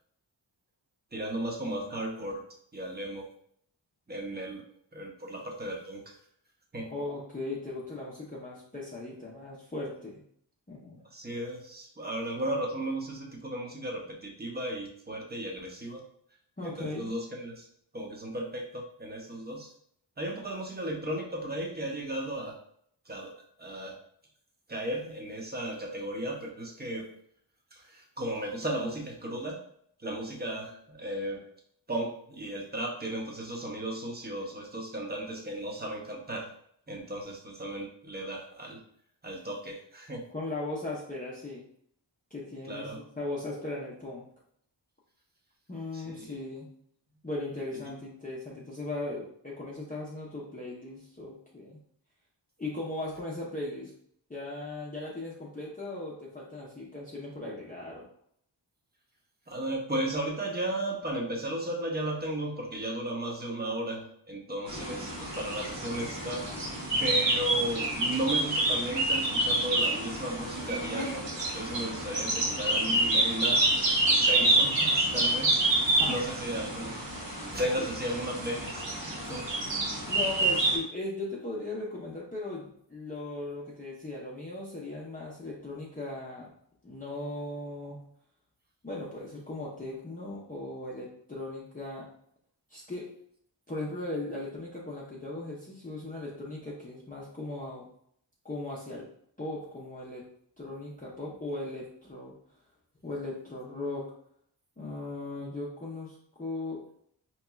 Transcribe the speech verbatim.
tirando más como a hardcore y al emo en el, el- por la parte del punk. Ok, te gusta la música más pesadita, más fuerte. Ujú. Así es. Por alguna razón me gusta ese tipo de música repetitiva y fuerte y agresiva. Ok, Entonces los dos géneros como que son perfectos en esos dos. Hay un poco de música electrónica por ahí que ha llegado a, ca- a caer en esa categoría, pero es que como me gusta la música cruda, la música eh, punk y el trap tienen pues esos sonidos sucios o estos cantantes que no saben cantar, entonces pues también le da al, al toque, con la voz áspera, sí, que tiene esa claro, esa voz áspera en el punk. Mm, sí. sí, bueno, interesante, Y interesante. Entonces va, eh, con eso estás haciendo tu playlist, ok. ¿Y cómo vas con esa playlist? ¿Ya, ya la tienes completa o te faltan así canciones por agregar? o- a ver, pues ahorita ya para empezar a usarla ya la tengo porque ya dura más de una hora, entonces pues para la sesión está, pero no me gusta también estar escuchando la misma música diario, entonces me gustaría que quitaran unas seis horas tal vez, no sé si algún- tengas así alguna playlist tú. No, pues eh, yo te podría recomendar, pero lo, lo que te decía, lo mío sería más electrónica, no, bueno, puede ser como tecno o electrónica. Es que, por ejemplo, la, la electrónica con la que yo hago ejercicio es una electrónica que es más como, como hacia el pop, como electrónica pop o electro o electro rock. Ah, yo conozco.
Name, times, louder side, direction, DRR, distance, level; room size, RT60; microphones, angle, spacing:
voice 1, 1.1-2.4 2.7-3.3 4.1-4.6 4.9-6.1 6.7-6.9 11.0-16.0 16.6-17.7 17.9-19.7 20.2-22.6 23.0-23.3 23.6-24.0 24.7-27.1 27.7-29.6 30.0-31.4 31.9-36.5 36.9-38.8 39.2-40.2 42.6-43.0 45.9-46.4 59.5-66.4 67.0-73.9 74.1-75.6 76.1-77.0 77.5-78.8 79.3-79.5, right 1 dB, 20° right, 0 dB, 0.8 m, -35 dB
voice 2, 6.9-10.2 10.7-11.0 16.6-17.1 40.3-41.6 42.3-44.3 45.7-46.7 47.2-51.8 52.6-53.9 54.3-58.1 76.0-76.2 77.8-77.9 80.1-86.5 86.8-88.0 88.8-92.1 92.7-93.1 93.7-97.9 98.4-99.1 99.4-100.2 100.6-102.3 103.0-104.1 104.8-106.8, left 2 dB, 20° left, -6 dB, 0.7 m, -38 dB
sound 1, 64.7-80.8, right 2 dB, 65° right, 1.3 m, -28 dB
4.3 x 3.0 x 2.3 m, 0.67 s
wide cardioid pair, 75°, 46 cm